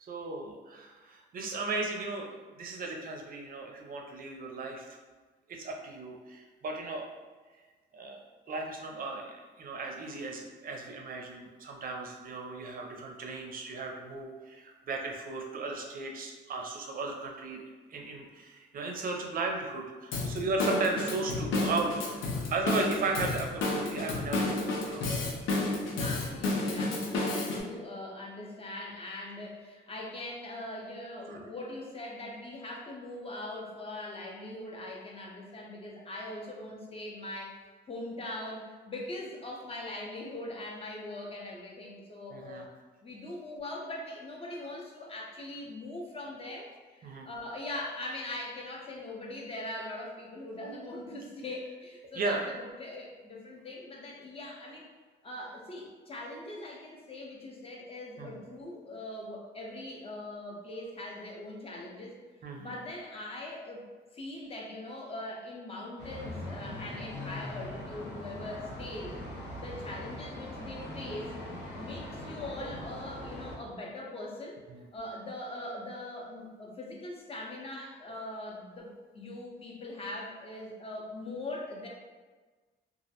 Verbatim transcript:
So this is amazing. You know, this is the difference between, you know, if you want to live your life, it's up to you. But you know, uh, life is not uh, you know as easy as as we imagine. Sometimes you know you have different challenges. You have to move back and forth to other states, also some other country in, in you know in search of livelihood. So you are sometimes forced to go out. Otherwise, if I had the opportunity, I would never go back. to uh, understand, and I can uh, you know what you said, that we have to move out for our livelihood. I can understand, because I also don't stay in my hometown because of my livelihood and my work and everything. So uh, Mhm. we do move out, but we, nobody wants to actually move from there. Mhm. Uh, yeah, I mean, I cannot say nobody. There are a lot of people who doesn't want to stay, so that's a Yeah. different different thing. But then, yeah, I mean, uh, see, challenges I can say, which you said is uh, Mhm. true. Uh, w- every uh, place has their own challenges, but Mhm. then I uh, feel that, you know, uh, in mountains uh, and in high altitude, whoever stays, the challenges which they face makes you all a, you know, a better person. Uh, the uh, the mm, uh, physical stamina uh, the you people have is uh, more than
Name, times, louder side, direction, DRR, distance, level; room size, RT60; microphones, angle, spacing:
voice 1, 0.0-4.9 5.5-7.1 7.9-8.2 8.5-17.6 17.9-25.2 31.3-31.4 42.3-42.7 47.0-47.3 52.1-52.4 58.2-58.4 62.4-62.7 74.7-74.8, right 3 dB, 45° right, 2 dB, 0.5 m, -36 dB
Drum kit / Drum, 20.1-27.6, left 2 dB, 80° left, 0.5 m, -31 dB
voice 2, 26.0-37.6 37.9-42.7 43.0-54.9 55.2-62.2 62.6-69.2 69.5-71.4 71.8-74.6 74.9-81.9, left 1 dB, 30° left, -2 dB, 0.6 m, -41 dB
sound 1, 66.0-73.6, left 1 dB, 65° left, 1.0 m, -41 dB
2.3 x 2.0 x 2.8 m, 1.3 s
cardioid pair, 90°, 20 cm